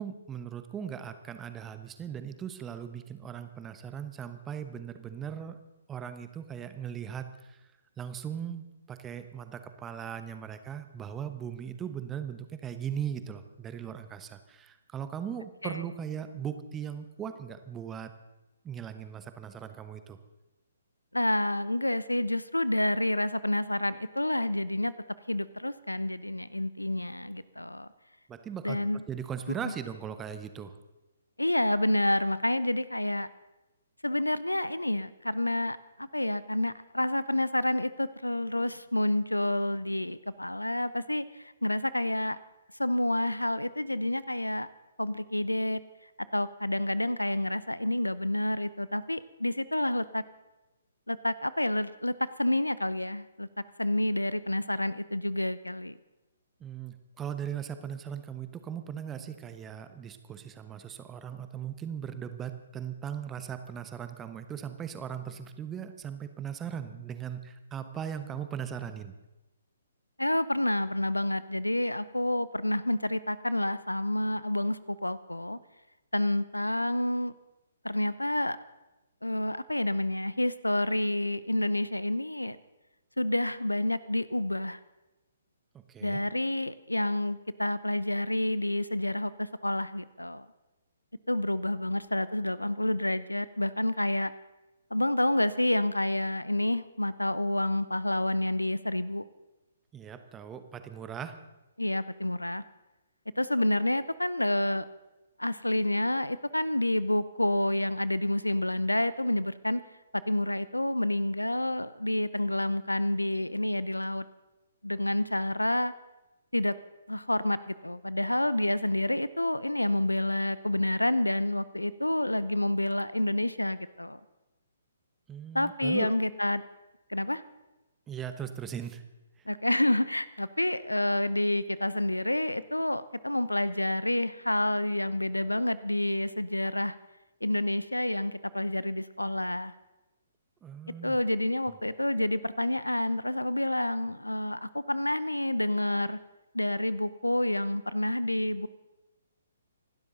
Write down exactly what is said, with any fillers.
Menurutku nggak akan ada habisnya dan itu selalu bikin orang penasaran sampai bener-bener orang itu kayak ngelihat langsung pakai mata kepalanya mereka bahwa bumi itu beneran bentuknya kayak gini gitu loh dari luar angkasa. Kalau kamu perlu kayak bukti yang kuat nggak buat ngilangin rasa penasaran kamu itu? Nah, enggak sih, justru dari rasa penasaran itulah jadinya tetap hidup terus kan jadinya intinya gitu. Berarti bakal terus Dan jadi konspirasi dong kalau kayak gitu? iya bener, makanya jadi kayak sebenarnya ini ya, karena apa ya, karena rasa penasaran itu terus muncul di kepala, pasti ngerasa kayak semua hal itu jadinya kayak complicated atau kadang-kadang kayak ngerasa ini nggak benar itu. Tapi disitulah letak letak apa ya, le letak seninya kali ya, letak seni dari penasaran itu juga kali. Mmm, kalau dari rasa penasaran kamu itu, kamu pernah nggak sih kayak diskusi sama seseorang atau mungkin berdebat tentang rasa penasaran kamu itu sampai seorang tersebut juga sampai penasaran dengan apa yang kamu penasaranin? Eh, pernah pernah banget. Jadi aku pernah menceritakan lah sama abang sepupu aku tentang ternyata, eee, apa ya namanya, history Indonesia ini sudah banyak diubah Oke. dari yang kita pelajari di sejarah waktu sekolah gitu. Itu berubah banget seratus delapan puluh derajat, bahkan kayak Abang tahu nggak sih yang kayak ini, mata uang pahlawan yang di seribu? Iya, tahu, Patimura. Iya, Patimura. Itu sebenarnya itu kan, eee, aslinya itu kan di buku yang ada di Museum Belanda itu menyebutkan Patimura itu meninggal ditenggelamkan di ini ya, di laut dengan cara tidak terhormat gitu. Padahal dia sendiri itu ini ya, membela kebenaran dan waktu itu lagi membela Indonesia gitu. Mmm, Tapi lalu yang kita kenapa? iya, terus terusin. Oke, tapi, eee, di kita sendiri itu kita mempelajari hal yang beda banget di sejarah Indonesia yang kita pelajari di sekolah. Itu Oh, jadinya waktu itu jadi pertanyaan, terus aku bilang, eee, "Aku pernah nih dengar dari buku yang pernah di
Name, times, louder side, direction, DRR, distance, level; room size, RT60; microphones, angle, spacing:
voice 1, 0.0-5.6 5.9-7.6 8.0-18.1 18.6-20.2 28.3-28.8 29.1-30.8 56.6-69.1 85.9-86.2 99.9-101.4 125.3-126.1 128.1-129.0 140.6-141.2, right 8 dB, 15° right, 10 dB, 1.1 m, -38 dB
voice 2, 21.1-24.9 25.3-27.9 28.6-29.0 29.6-29.7 31.4-33.3 34.0-42.4 42.8-44.7 45.0-45.8 46.3-50.2 51.1-53.5 53.8-56.0 70.2-75.6 76.1-77.3 77.8-78.6 79.2-82.6 83.2-84.8 86.0-90.5 91.3-94.3 94.9-99.2 101.8-102.6 103.4-104.9 105.4-109.8 110.1-114.2 114.8-115.9 116.5-116.7 117.1-124.2 125.5-126.6 127.1-127.4 129.5-137.0 137.4-139.7 141.0-146.2 146.5-148.7, left 1 dB, 85° left, 17 dB, 0.7 m, -29 dB
26.0 x 12.0 x 4.0 m, 1.0 s
figure-of-eight pair, 130°, 0 cm